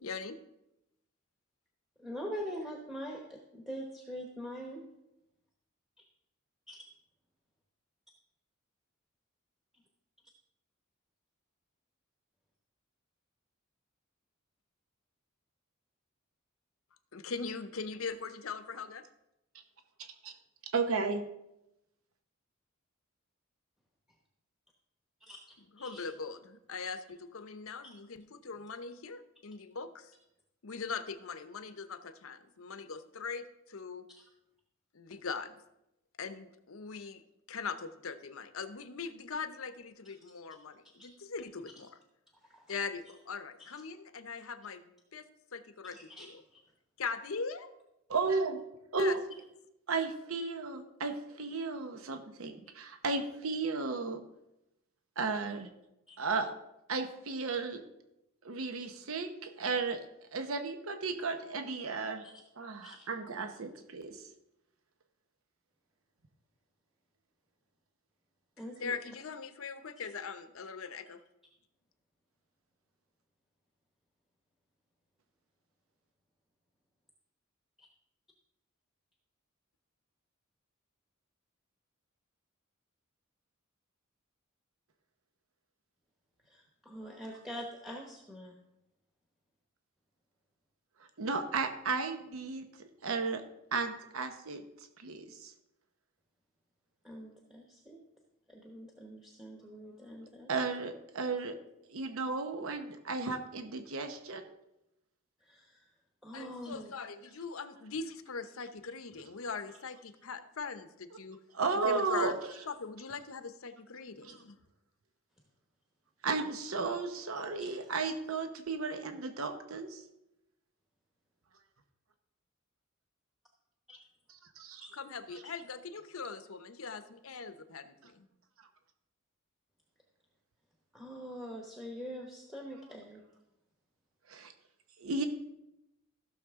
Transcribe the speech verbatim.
Joni? Nobody had my did read mine. Can you can you be the fortune teller for Helga? Okay. Humble God, I ask you to come in now. You can put your money here in the box. We do not take money. Money does not touch hands. Money goes straight to the gods. And we cannot touch dirty money. Uh, we make the gods like a little bit more money. Just, just a little bit more. There you go. All right. Come in and I have my best psychic ready for you. Kathy? Oh, oh, I feel, I feel something. I feel, uh, uh, I feel really sick. Uh, has anybody got any, uh, oh, antacids, please? Sarah, could you go on mute for me real quick? There's um, a little bit of echo. Oh, I've got asthma. No, I I need an antacid, please. Antacid? I don't understand the word antacid. Uh, uh, you know when I have indigestion? Oh. I'm so sorry. Did you? Um, this is for a psychic reading. We are the psychic friends that you oh. came for our shop. Would you like to have a psychic reading? I'm so sorry. I thought we were in the doctors. Come help you. Helga, can you cure this woman? She has some ails apparently. Oh, so you have stomach ache.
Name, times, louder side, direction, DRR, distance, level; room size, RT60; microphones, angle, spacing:
voice 1, 0.0-0.4 17.1-19.0 25.8-30.1 30.6-34.0 34.9-35.6 36.2-37.2 37.5-41.9 42.7-45.3 45.5-46.4 47.0-47.7 49.0-49.2 68.8-71.2 106.3-111.4 111.8-112.4 112.7-114.5 124.9-128.3, left 5 dB, 80° left, 10 dB, 0.7 m, -41 dB
voice 2, 2.0-4.8 6.7-6.8 25.2-26.1 34.2-34.3 40.2-40.3 41.0-41.1 42.5-42.6 43.6-43.7 45.8-46.3 56.1-56.2 62.2-62.4 62.8-63.1 68.6-69.0 70.0-70.1 77.8-77.9 86.5-88.5 97.0-98.0 98.5-100.5 105.4-105.9 106.2-106.9 117.6-117.7 123.9-124.0 124.8-124.9 130.9-133.2, equal, ahead, -1 dB, 1.0 m, -44 dB
voice 3, 20.7-21.3 48.1-48.6 48.9-49.2 49.9-54.2 55.2-55.7 56.2-56.5 56.9-57.8 58.4-60.0 60.3-62.3 62.6-64.2 91.2-93.4 93.7-94.6 95.0-95.5 100.5-101.6 101.9-104.4 111.5-112.4 114.2-114.4 116.2-120.0 124.3-124.9 134.3-134.5 135.0-135.2, right 4 dB, 80° right, 7 dB, 0.9 m, -34 dB
15.5 x 6.5 x 3.6 m, 0.87 s
head